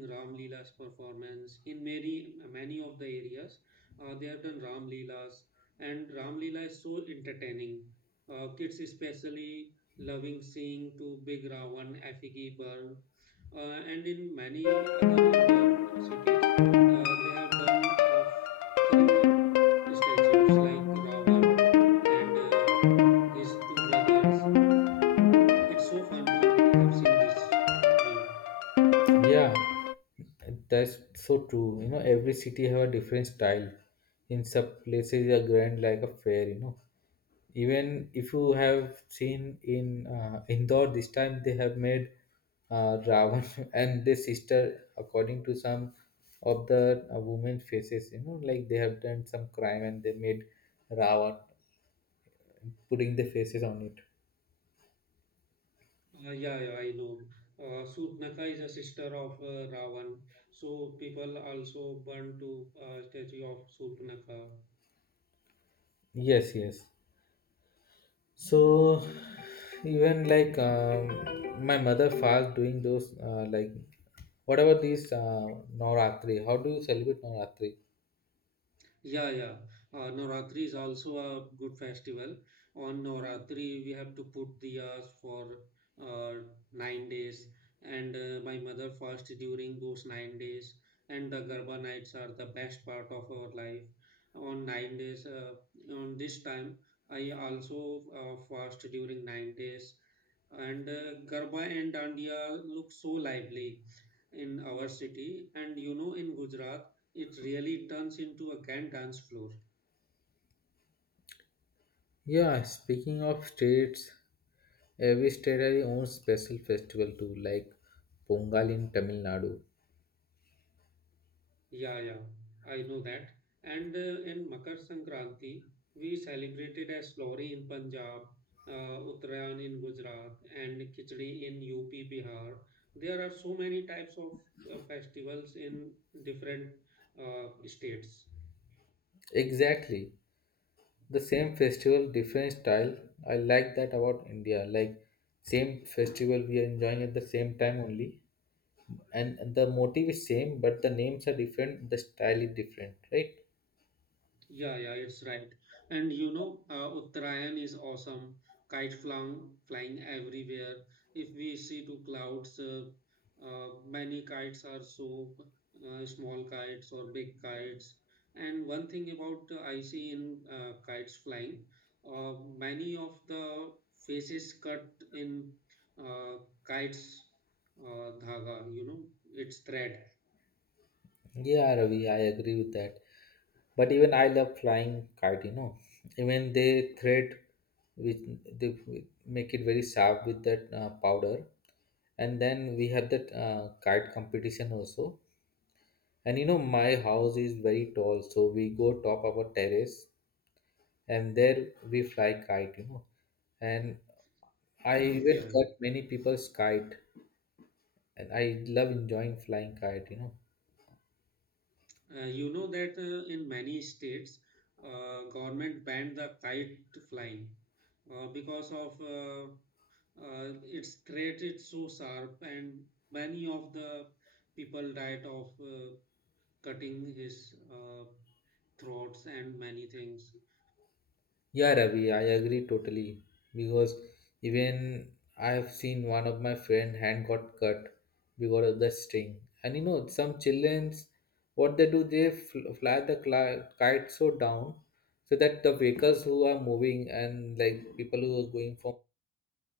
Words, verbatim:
Ram Leela's performance in many many of the areas. Uh, they have done Ram Leelas, and Ram Leela is so entertaining. Uh, kids especially loving seeing to Big Ravan effigy burn, uh, and in many other Indian cities, uh, they have done of three statues like Ravan and uh, his two brothers. It's so fun to have seen this film. Yeah, that's so true. You know, every city have a different style. In some places, they are grand like a fair. You know, even if you have seen in uh, Indore this time, they have made uh, Ravan and their sister according to some of the uh, women faces. You know, like they have done some crime and they made Ravan putting the faces on it. Uh, yeah, yeah, I know. Uh, Surpanakha is a sister of uh, Ravan, so people also burn to uh, statue of Surpanakha. Yes, yes. So even like um, my mother fast doing those uh, like what about these uh, Navratri? How do you celebrate Navratri? Yeah, yeah. Uh, Navratri is also a good festival. On Navratri, we have to put diyas for uh, nine days, and uh, my mother fasts during those nine days. And the Garba nights are the best part of our life. On nine days, uh, on this time, I also uh, fast during nine days. And uh, Garba and Dandiya look so lively in our city. And you know, in Gujarat, it really turns into a grand dance floor. Yeah, speaking of states, every state has its own special festival too, like Pongal in Tamil Nadu. Yeah, yeah, I know that. And uh, in Makar Sankranti, we celebrated as Lori in Punjab, uh, Uttarayan in Gujarat, and Khichdi in U P, Bihar. There are so many types of uh, festivals in different uh, states. Exactly. The same festival, different style. I like that about India. Like same festival we are enjoying at the same time only. And, and the motive is same, but the names are different, the style is different, right? Yeah, yeah, it's right. And you know, uh, Uttarayan is awesome. Kite flying, flying everywhere. If we see to clouds, uh, uh, many kites are so uh, small kites or big kites. And one thing about uh, I see in uh, kites flying, uh, many of the faces cut in uh, kites uh, dhaga, you know, it's thread. Yeah, Ravi, I agree with that. But even I love flying kite, you know. Even they thread, which they make it very sharp with that uh, powder. And then we had that uh, kite competition also. And you know, my house is very tall, so we go top of a terrace, and there we fly kite, you know. And I even Yeah. cut many people's kite, and I love enjoying flying kite, you know. Uh, you know that uh, in many states, uh, government banned the kite flying uh, because of uh, uh, its threat. It's so sharp, and many of the people died of uh, cutting his uh, throats and many things. Yeah, Ravi, I agree totally because even I have seen one of my friend hand got cut because of the string, and you know some childrens what they do they fl- fly the cli- kite so down so that the vehicles who are moving and like people who are going from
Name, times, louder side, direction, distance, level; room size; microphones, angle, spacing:
voice 1, 0.0-5.4 5.8-7.9 8.3-9.7 10.0-18.5 18.9-19.5 19.9-21.6 22.0-22.9 23.3-24.4 25.7-27.6 28.0-28.5 56.1-64.7 79.0-85.7 86.0-90.7 91.1-96.8 97.1-99.9 100.5-109.6 121.7-123.3 123.6-128.3 128.7-138.2 154.5-158.3 158.7-162.9 163.4-165.5 165.7-173.7 174.0-175.6 176.0-177.2 177.8-180.1 204.9-205.6 212.1-214.4 214.8-217.6 218.1-219.6 220.2-226.0 226.6-228.2 228.8-230.3, right 2 dB, 30° right, 2.4 m, -41 dB
sound 1, 14.6-29.9, left 16 dB, 70° left, 0.6 m, -24 dB
voice 2, 29.2-29.7 30.4-33.8 34.3-36.7 37.5-42.1 42.7-45.9 46.4-50.4 50.9-51.4 52.6-53.9 66.1-66.8 68.4-73.8 74.5-77.7 112.3-114.1 115.0-117.6 118.3-119.6 134.7-134.8 139.3-140.1 141.1-145.0 145.5-148.1 148.9-153.3 181.3-183.0 183.8-185.8 186.2-187.4 188.0-191.4 192.2-195.1 196.3-200.0 201.1-203.0 203.6-204.0 204.8-207.0 208.2-210.3 231.5-233.2 233.5-234.1 234.4-235.1 235.4-237.9 238.4-239.3 239.6-241.0 241.6-244.8 245.3-248.9, left 6 dB, 30° left, 0.7 m, -29 dB
10.5 x 4.1 x 5.7 m
cardioid pair, 90°, 30 cm